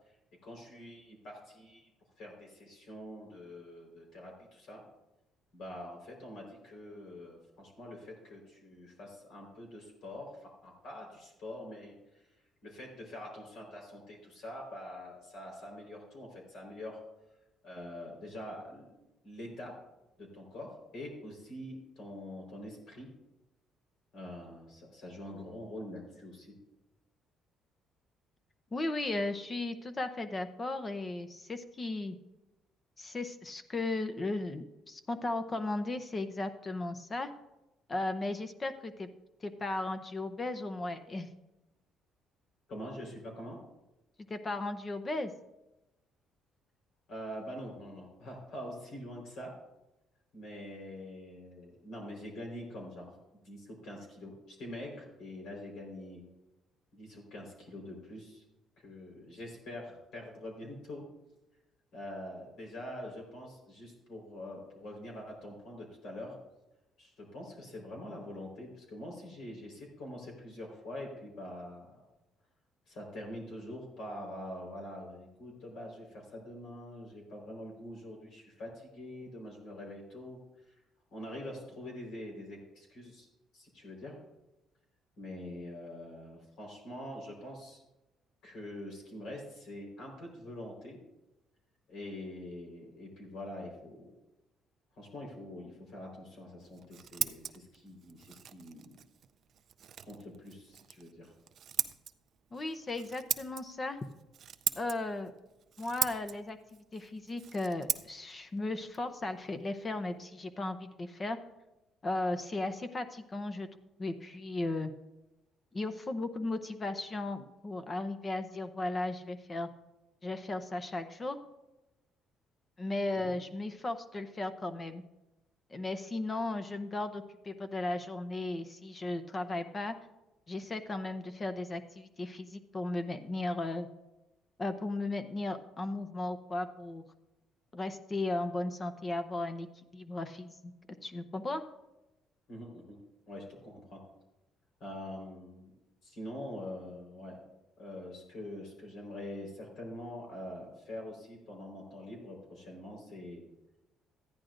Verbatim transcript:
Et quand je suis parti pour faire des sessions de, de thérapie, tout ça, bah, en fait, on m'a dit que, euh, franchement, le fait que tu fasses un peu de sport, enfin, pas du sport, mais le fait de faire attention à ta santé, tout ça, bah, ça, ça améliore tout, en fait. Ça améliore euh, déjà l'état de ton corps et aussi ton, ton esprit. Euh, ça, ça joue un grand rôle là-dessus aussi. Oui, oui, euh, je suis tout à fait d'accord et c'est ce qui, c'est ce que, le- ce qu'on t'a recommandé, c'est exactement ça. Euh, mais j'espère que t'es, t'es pas rendu obèse au moins. Comment? Je suis pas comment? Tu t'es pas rendu obèse? Euh, bah non, non, non, pas, pas aussi loin que ça. Mais non, mais j'ai gagné comme genre dix ou quinze kilos. J'étais maigre et là j'ai gagné dix ou quinze kilos de plus que j'espère perdre bientôt. Euh, déjà, je pense, juste pour, euh, pour revenir à ton point de tout à l'heure, je pense que c'est vraiment la volonté, parce que moi aussi j'ai j'ai essayé de commencer plusieurs fois et puis bah ça termine toujours par, euh, voilà, écoute, bah, je vais faire ça demain, j'ai pas vraiment le goût aujourd'hui, je suis fatigué, demain je me réveille tôt. On arrive à se trouver des, des des excuses, si tu veux dire. Mais euh, franchement, je pense que ce qui me reste, c'est un peu de volonté. Et, et puis voilà, il faut, franchement, il faut, il faut faire attention à sa santé. C'est c'est ce qui, c'est ce qui compte le plus, si tu veux dire. Oui, c'est exactement ça. Euh, Moi, euh, les activités physiques, euh, je me force à le fa- les faire, même si j'ai pas envie de les faire. Euh, c'est assez fatigant, je trouve. Et puis, euh, il faut beaucoup de motivation pour arriver à se dire, voilà, je vais faire, je vais faire ça chaque jour. Mais euh, je m'efforce de le faire quand même. Mais sinon, je me garde occupée pendant la journée et si je travaille pas, j'essaie quand même de faire des activités physiques pour me maintenir, euh, euh, pour me maintenir en mouvement ou quoi, pour rester en bonne santé, avoir un équilibre physique. Tu comprends? Mhm, mhm. Ouais, je te comprends. Euh, Sinon, euh, ouais, Euh, ce que, ce que j'aimerais certainement euh, faire aussi pendant mon temps libre prochainement, c'est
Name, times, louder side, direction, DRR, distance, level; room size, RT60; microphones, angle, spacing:
voice 1, 0.4-1.9 2.2-4.8 5.5-12.2 12.6-17.0 17.6-18.9 19.2-19.8 20.2-23.1 24.1-26.5 42.7-43.6 47.1-49.5 50.3-53.2 53.4-56.2 56.9-58.4 58.8-61.0 61.9-66.4 67.0-72.0 72.9-80.4 80.7-80.8 81.1-83.3 83.5-84.2 85.2-87.8 88.4-91.0 91.9-94.1 94.9-99.0 100.0-101.3 123.1-123.3 142.5-143.0 143.3-144.0 144.8-145.7 146.0-147.4 147.8-153.4, left 1 dB, 70° left, 0 dB, 4.2 m, -45 dB
voice 2, 28.7-32.2 33.0-37.3 37.9-39.1 39.4-41.3 44.3-45.3 102.5-104.0 104.8-105.3 105.8-106.6 106.9-111.4 112.0-113.7 114.0-114.9 115.7-119.7 120.2-121.4 122.8-125.0 125.7-129.9 130.5-133.9 134.6-137.0 137.7-139.7 139.9-140.7 141.0-141.6, left 2 dB, 25° left, 10 dB, 0.7 m, -36 dB
Scissors, 96.6-110.2, right 9 dB, 55° right, 0.4 m, -40 dB
14.5 x 10.5 x 2.6 m, 0.98 s
cardioid pair, 115°, 0 cm